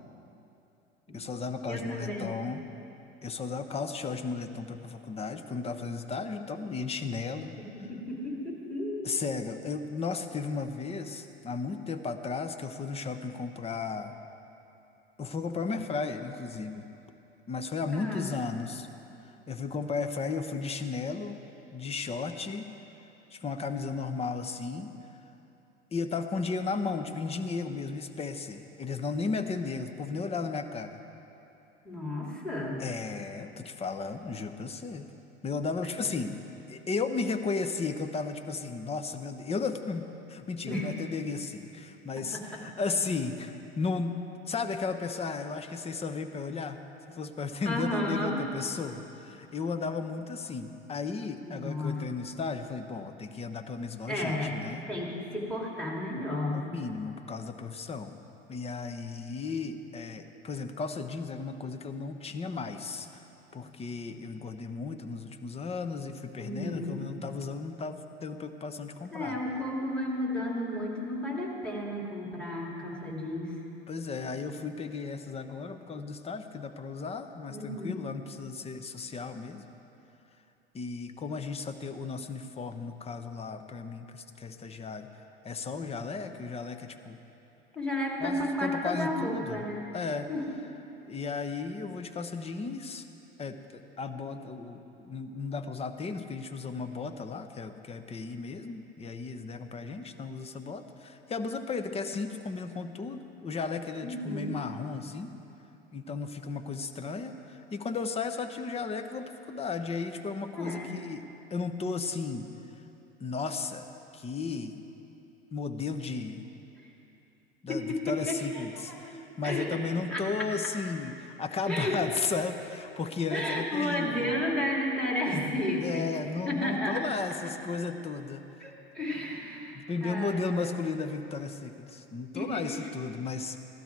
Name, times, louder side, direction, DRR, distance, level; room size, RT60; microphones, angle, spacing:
voice 1, 1.1-2.6 3.2-7.6 9.0-14.1 15.2-16.9 17.5-18.9 19.5-21.4 21.7-22.7 23.3-24.9 25.9-31.0 32.8-35.1 35.4-36.3 36.7-44.2 44.5-46.8 47.1-54.8 56.2-58.1 58.5-63.1 63.5-69.4 73.9-79.6 80.7-85.1 85.4-87.2 88.2-89.7 89.9-90.3 91.0-93.0 93.4-105.3 105.9-111.2 111.5-112.5 113.2-113.9 114.1-114.8 115.5-116.4 117.6-124.3 125.0-125.1 125.8-128.5 129.7-133.6, left 4 dB, 20° left, 8 dB, 0.8 m, -35 dB
voice 2, 1.7-2.4 7.9-9.1 17.9-18.3 31.8-32.8 40.7-40.9 42.2-42.6 47.6-48.4 51.4-52.0 54.1-56.7 66.4-67.0 69.1-73.6 77.5-78.0 87.7-89.9 90.3-90.4 104.0-104.5 110.5-110.9 116.8-116.9 117.7-119.7 120.1-120.5 121.7-122.0 123.3-126.1 126.5-127.2 128.6-130.4 132.3-132.9, left 1 dB, 5° left, -2 dB, 2.8 m, -33 dB
16.0 x 12.5 x 4.7 m, 2.9 s
hypercardioid pair, 80°, 31 cm